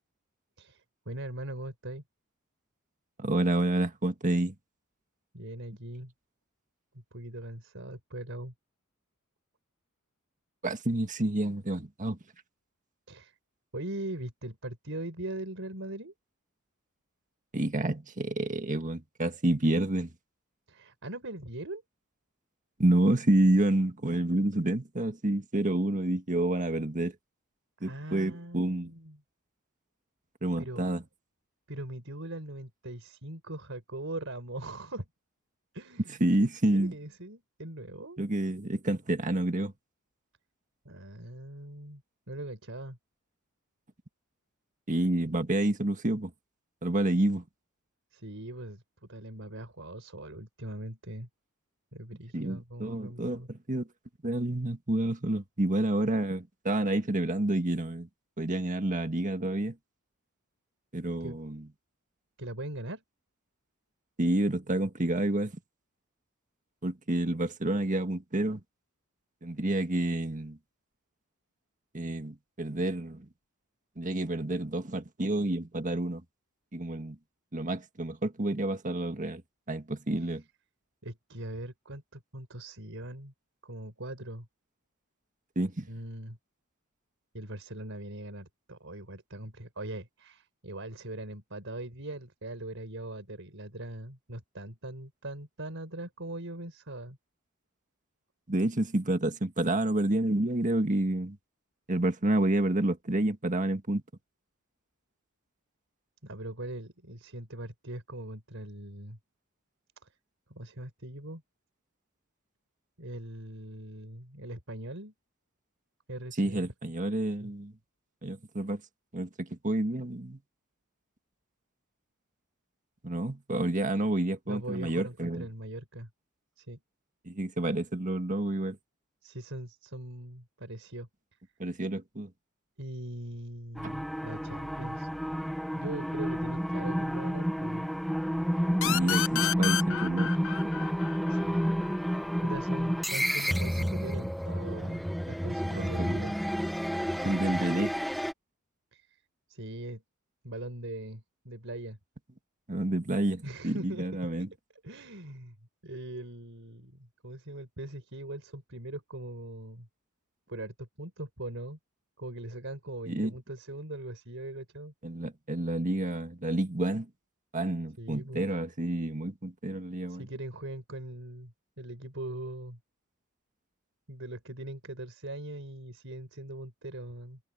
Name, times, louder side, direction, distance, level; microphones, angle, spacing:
voice 1, 0.6-2.0 5.3-6.1 6.9-8.5 13.1-13.4 13.7-16.1 20.7-21.8 27.8-29.2 30.6-30.9 31.7-35.1 35.7-36.1 36.4-38.2 40.9-42.0 42.3-43.0 48.1-48.8 49.1-51.3 51.9-53.5 61.2-61.4 62.4-63.0 81.0-83.3 83.6-84.5 85.9-86.4 87.3-97.2 106.2-109.2 110.0-110.1 110.5-111.4 113.0-115.1 116.1-116.7 117.4-117.5 124.5-126.1 126.6-126.8 129.2-131.1 132.8-135.1 135.7-137.9 141.3-141.7 142.4-146.4 148.9-149.2 149.5-150.0 150.4-152.0 153.4-154.2 154.8-155.6 155.8-159.9 160.5-161.8 162.2-164.9 168.0-168.4 170.1-172.8 174.1-177.4, right 1 dB, 60° right, 5.3 m, -41 dB
voice 2, 3.2-4.5 10.6-12.2 17.5-20.1 22.8-27.2 27.8-28.9 30.4-31.0 36.2-36.9 38.2-39.7 44.9-46.3 46.8-47.4 52.3-53.9 54.2-58.1 58.4-59.8 60.9-61.7 64.2-65.5 66.8-68.6 69.4-70.6 71.9-73.3 74.0-76.2 76.7-77.2 77.5-79.4 79.7-80.4 85.6-85.9 98.5-101.4 101.9-104.0 116.4-117.7 118.2-118.8 119.1-120.4 123.0-125.5 127.3-128.8 131.6-132.3 133.8-133.9 138.8-140.3 145.7-146.2 147.2-148.0 152.7-154.5 163.1-163.3 165.0-167.1 167.5-170.2, right 1 dB, 35° right, 1.7 m, -29 dB
sound 1, 133.8-148.3, equal, ahead, 1.0 m, -30 dB
sound 2, 138.8-142.2, left 10 dB, 65° left, 1.1 m, -31 dB
head